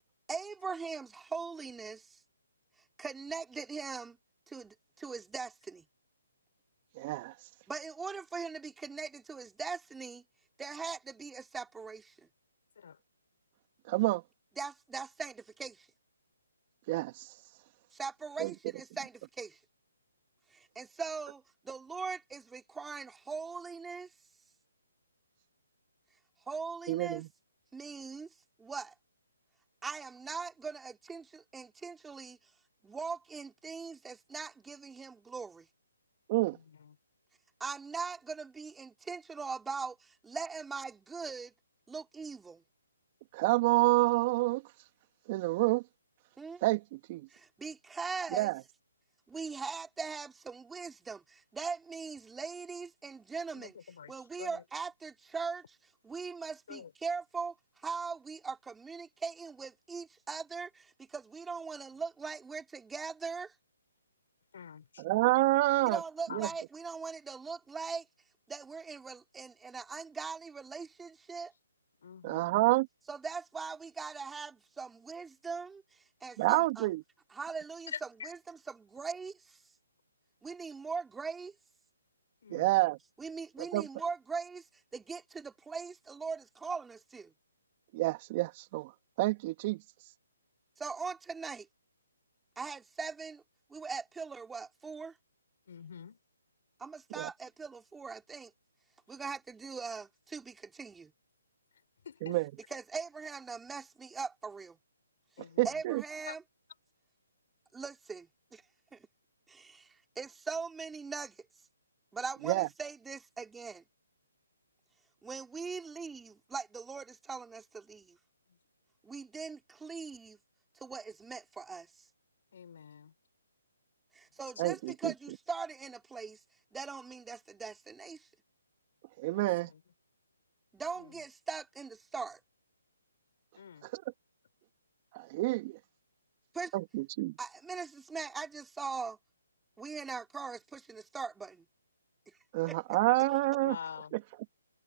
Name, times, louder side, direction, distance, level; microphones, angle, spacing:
voice 1, 0.3-2.2 3.0-4.2 4.5-5.8 7.7-10.2 10.6-12.1 14.6-15.9 17.9-19.6 20.5-24.1 26.5-27.2 27.7-28.3 28.6-28.9 29.8-32.4 32.8-35.7 37.6-41.5 41.9-42.6 46.4-46.7 47.3-48.5 49.3-53.8 54.1-55.8 56.0-63.5 65.9-68.0 68.5-71.5 73.1-75.8 76.2-76.9 77.3-79.6 80.4-81.5 83.2-84.6 84.9-87.3 90.8-91.7 92.6-93.4 93.7-95.1 96.8-98.5 99.1-101.1 102.7-104.8 105.6-106.4 107.7-108.6 108.9-109.0 109.5-109.9 110.2-111.4 112.1-113.8 115.2-118.2 119.0-120.4 120.8-121.9 124.1-126.4 126.7-128.3 130.7-132.4 136.5-136.7 137.4-139.2 139.8-141.7 142.7-143.0, right 5 dB, 5° right, 4.5 m, -41 dB
voice 2, 7.0-7.3 13.9-14.2 16.9-17.3 18.4-18.5 26.9-27.3 36.3-36.6 43.3-44.6 45.3-45.8 46.6-47.3 48.3-48.6 65.0-66.0 66.3-66.5 72.2-72.9 76.4-77.0 82.5-83.0 83.7-83.9 87.9-88.9 89.2-89.8 97.1-97.3 102.2-102.5 105.6-106.0 112.4-112.7 124.6-125.1 129.2-129.7 133.8-134.0 135.1-135.8 136.7-137.4 142.5-143.8 144.1-144.2, right 20 dB, 30° right, 2.6 m, -28 dB
voice 3, 36.5-36.9 53.5-54.1 54.4-54.6 56.7-56.9 64.5-65.0 66.3-66.5 72.0-72.5 77.9-78.3 82.4-82.7 95.7-96.2 102.1-102.4 105.4-105.8 106.3-106.4 122.5-123.1 129.3-129.5 131.0-131.1 133.5-133.9 143.6-144.2, left 7 dB, 60° left, 5.3 m, -46 dB
hypercardioid pair, 155°, 0 cm